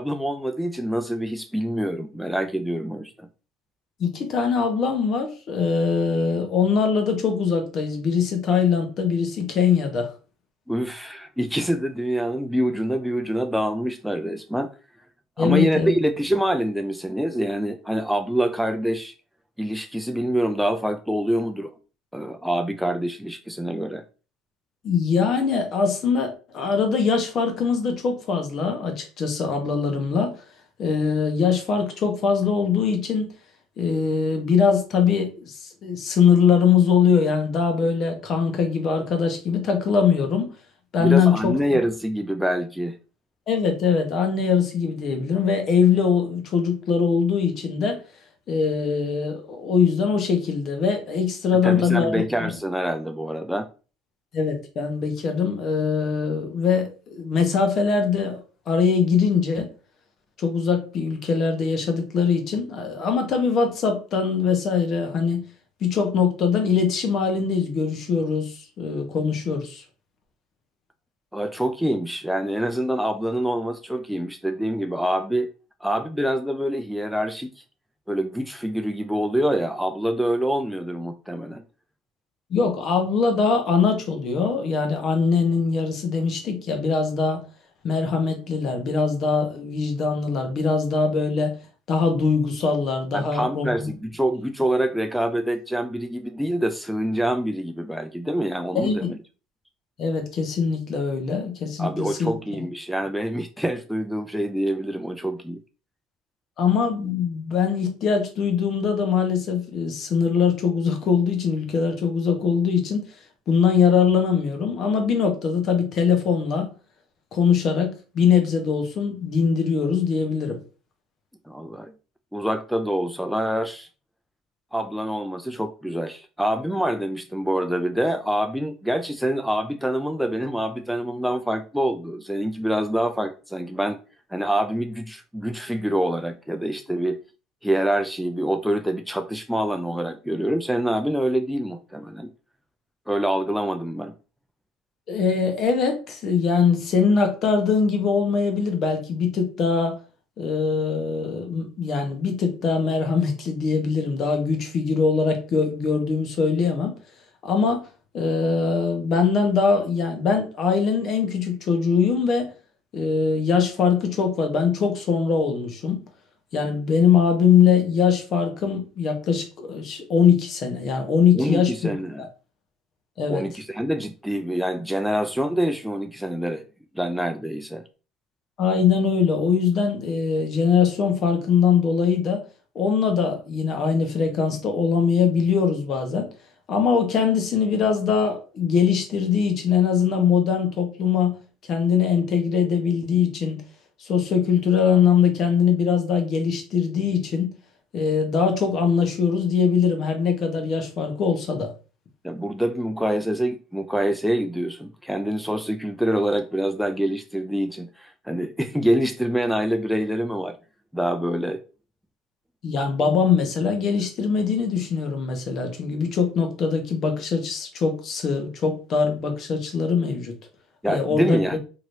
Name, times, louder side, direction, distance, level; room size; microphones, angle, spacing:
voice 1, 0.0-3.3 10.7-14.7 15.4-19.1 19.6-21.7 22.1-24.0 41.0-43.0 51.6-53.7 71.3-75.5 75.8-77.5 78.1-81.6 93.1-99.2 101.8-105.6 121.5-121.9 122.3-123.9 124.7-134.0 134.3-137.2 137.6-142.3 143.1-144.1 171.3-172.3 173.3-176.6 176.9-177.8 202.2-210.6 210.9-211.6 220.8-221.6, equal, ahead, 0.3 m, -26 dB
voice 2, 4.0-10.1 15.4-15.9 24.8-30.3 30.8-33.3 33.8-40.5 40.9-41.5 43.5-48.0 48.5-52.5 54.3-59.7 60.4-65.4 65.8-69.8 82.5-87.4 87.8-91.5 91.9-93.9 98.7-99.1 100.0-102.7 106.6-113.0 113.5-116.7 117.3-120.6 145.1-149.9 150.4-157.0 157.4-157.8 158.1-162.5 162.9-166.0 166.5-171.7 172.2-172.3 173.2-173.4 178.6-182.4 182.7-186.3 186.7-191.3 191.7-193.6 194.0-197.5 197.9-201.7 212.6-220.3 220.9-221.5, left 6 dB, 50° left, 0.9 m, -22 dB
3.0 x 2.9 x 2.6 m
supercardioid pair, 85°, 0 cm